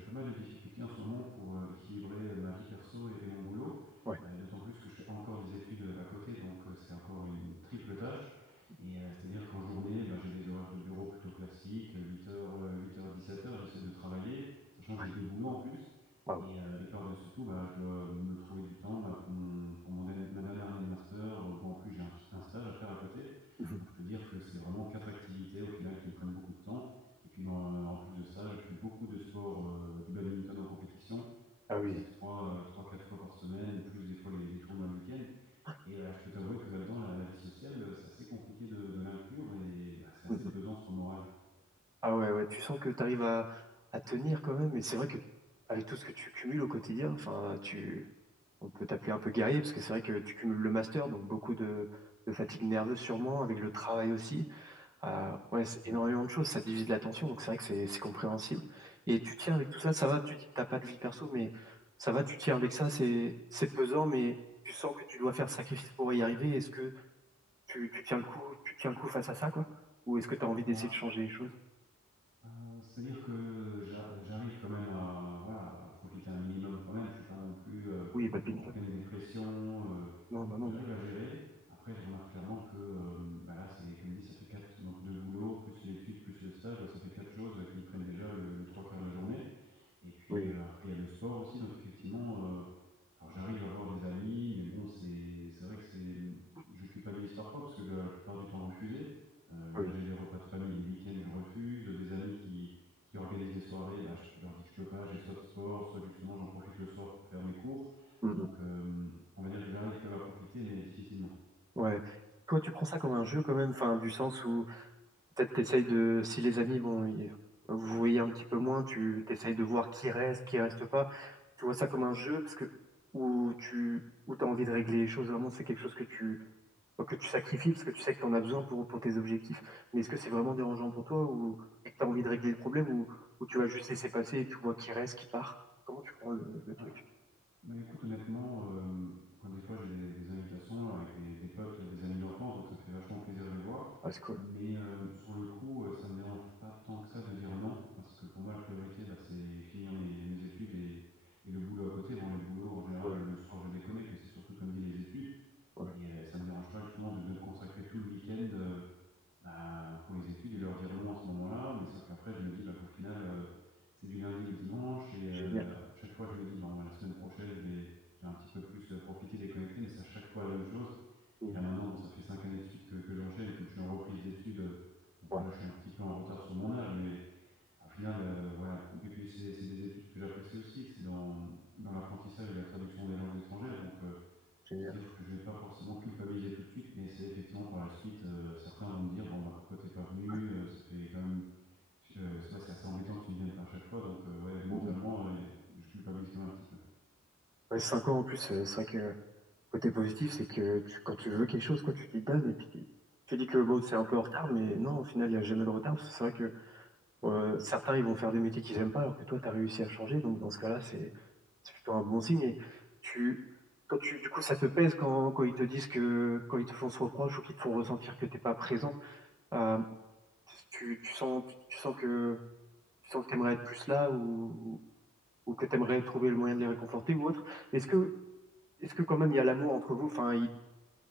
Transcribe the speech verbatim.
Pas mal de difficultés en ce moment pour euh, équilibrer ma vie perso et mon boulot, ouais. euh, d'autant plus que je fais encore des études à côté, donc euh, c'est encore une triple tâche. Et euh, c'est-à-dire qu'en journée, ben, j'ai des horaires de bureau plutôt classiques, huit heures, dix-sept heures, j'essaie de travailler, sachant que j'ai deux boulots en plus. Wow. Et, euh, et par-dessus tout, ben, je dois me trouver du temps ben, pour, mon, pour mon, ma dernière année de master, donc en plus j'ai un, un stage à faire à côté. Mm-hmm. Je peux dire que c'est vraiment quatre activités au final qui me prennent beaucoup de temps. Et puis en, en plus de ça, je fais beaucoup de sport, euh, du badminton en compétition. Ah oui. Trois, trois, quatre fois par semaine, plus des fois les, les tournois le week-end. Et euh, je peux t'avouer que là-dedans, la, la vie sociale, c'est assez compliqué de, de l'inclure et bah, c'est assez pesant sur le moral. Ah ouais, ouais, tu sens que tu arrives à, à tenir quand même, et c'est vrai que avec tout ce que tu cumules au quotidien, enfin, tu, on peut t'appeler un peu guerrier, parce que c'est vrai que tu cumules le master, donc beaucoup de, de fatigue nerveuse sûrement, avec le travail aussi. Euh, ouais, c'est énormément de choses, ça divise l'attention, donc c'est vrai que c'est, c'est compréhensible. Et tu tiens avec tout ça, ça va, tu dis que t'as pas de vie perso, mais ça va, tu tiens avec ça, c'est, c'est pesant, mais tu sens que tu dois faire sacrifice pour y arriver. Est-ce que tu, tu tiens le coup, tu tiens le coup face à ça, quoi? Ou est-ce que tu as envie d'essayer de changer les choses? euh, C'est-à-dire que j'arrive quand même à, voilà, à profiter un minimum quand même. Je suis pas non plus euh, oui, pas de une dépression. Euh, non, bah non. J'arrive à gérer. Après, je remarque clairement que euh, bah là, c'est comme dit, ça fait quatre, donc deux boulots, plus l'étude, plus le stage, ça fait quatre choses qui prennent déjà le, le trois quarts de la journée. Et puis oui. euh, après, il y a le sport aussi, donc effectivement. Euh, J'arrive à avoir des amis, mais bon, c'est vrai que c'est. Je culpabilise parfois parce que la plupart du temps refusé. Euh, oui. J'ai des repas de famille les week-ends, je refuse. Des amis qui, qui organisent des soirées, là, je leur dis que je peux pas, j'ai soit de sport, soit justement j'en profite le soir pour faire mes cours. Mm-hmm. Donc, euh, on va dire que j'arrive quand même à profiter, mais difficilement. Ouais. Toi, tu prends ça comme un jeu quand même, enfin, du sens où peut-être tu essayes de. Si les amis, bon, ils, vous voyez un petit peu moins, tu essayes de voir qui reste, qui reste pas. Tu vois ça comme un jeu parce que. Où tu où as envie de régler les choses, vraiment c'est quelque chose que tu, que tu sacrifies parce que tu sais que tu en as besoin pour, pour tes objectifs. Mais est-ce que c'est vraiment dérangeant pour toi ou que tu as envie de régler le problème ou, ou tu vas juste laisser passer et tu vois qui reste, qui part? Comment tu prends le, le truc? Mais écoute, honnêtement, euh, quand des fois j'ai des, des invitations avec des, des potes, des amis d'enfance, donc ça fait vachement plaisir de les voir. Ah, c'est cool. Mais euh, sur le coup, ça me dérange pas tant que ça de dire non, parce que pour moi la priorité bah, c'est finir mes, mes études et Et le boulot à côté, bon, le boulot en général, ouais. Le soir je déconnecte, mais c'est surtout comme dit les études. Ouais. Et euh, ça ne me dérange pas justement de, de consacrer tout le week-end euh, bah, pour les études et leur dire non à ce moment-là. Mais sauf qu'après, je me dis bah, qu'au final, euh, c'est du lundi au dimanche. Et euh, à chaque fois, je me dis bah, la semaine prochaine, je vais, je vais un petit peu plus euh, profiter, déconnecter, mais c'est à chaque fois la même chose. Et là maintenant, ça fait cinq années de suite que, que j'enchaîne et que je suis en reprise d'études. Donc, ouais. Là, je suis un petit peu en retard sur mon âge, mais. Au final, euh, voilà. Et puis c'est des études que j'apprécie aussi, c'est dans, dans l'apprentissage et la traduction des langues étrangères, donc euh, je ne vais pas forcément culpabiliser tout de suite, mais c'est effectivement par la suite, euh, certains vont me dire, bon, bah, pourquoi t'es pas venu, euh, ça fait quand même, euh, c'est assez embêtant que tu viennes à chaque fois, donc euh, ouais, mentalement, euh, je culpabilise quand même un petit peu. Ouais, cinq ans en plus, c'est vrai que le côté positif, c'est que tu, quand tu veux quelque chose, quoi, tu t'y donnes, et puis tu dis que bon, c'est un peu en retard, mais non, au final, il n'y a jamais de retard, parce que c'est vrai que Euh, certains ils vont faire des métiers qu'ils n'aiment pas alors que toi tu as réussi à changer, donc dans ce cas là c'est plutôt un bon signe. Et tu, quand tu, du coup ça te pèse quand, quand ils te disent que quand ils te font ce reproche ou qu'ils te font ressentir que tu n'es pas présent, euh, tu, tu, sens, tu sens que tu sens que tu aimerais être plus là ou, ou que tu aimerais trouver le moyen de les réconforter ou autre. Est-ce que, est-ce que quand même il y a l'amour entre vous, enfin, il,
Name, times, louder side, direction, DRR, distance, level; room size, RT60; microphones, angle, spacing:
voice 1, 0.0-14.4 14.7-15.8 16.4-26.8 27.3-31.2 31.8-31.9 32.2-35.6 35.8-41.3 55.8-56.0 70.6-70.9 72.4-78.1 78.5-81.4 81.7-92.6 93.2-99.1 99.5-102.7 103.1-111.3 136.8-136.9 137.6-155.3 155.9-158.8 159.4-163.5 164.0-167.9 168.2-174.8 175.2-177.5 177.8-184.1 184.8-191.4 192.0-196.8, left 1 dB, 55° right, -6 dB, 6.2 m, -43 dB
voice 2, 31.7-32.0 35.7-35.8 40.3-40.4 42.0-43.7 44.1-45.2 45.7-48.0 48.6-51.9 52.3-64.3 64.6-66.9 67.7-69.6 70.1-71.5 78.1-78.7 80.3-80.8 90.3-90.6 99.7-99.9 108.2-108.5 111.8-112.2 112.5-114.9 115.4-117.4 117.7-122.7 123.1-124.0 124.3-126.4 127.1-131.5 132.0-133.2 133.5-135.5 135.9-136.7 144.0-144.4 153.0-153.2 155.8-155.9 165.3-165.7 171.4-171.6 175.3-175.4 184.7-184.9 190.3-190.4 194.7-194.9 197.7-199.1 199.8-202.8 203.3-206.9 207.2-211.2 211.8-213.3 213.9-219.2 219.5-219.8 220.5-221.4 221.7-222.4 223.0-224.8 225.5-228.1 228.8-230.5, equal, 15° right, 3 dB, 0.9 m, -34 dB
23.5 x 18.0 x 2.5 m, 1.1 s
head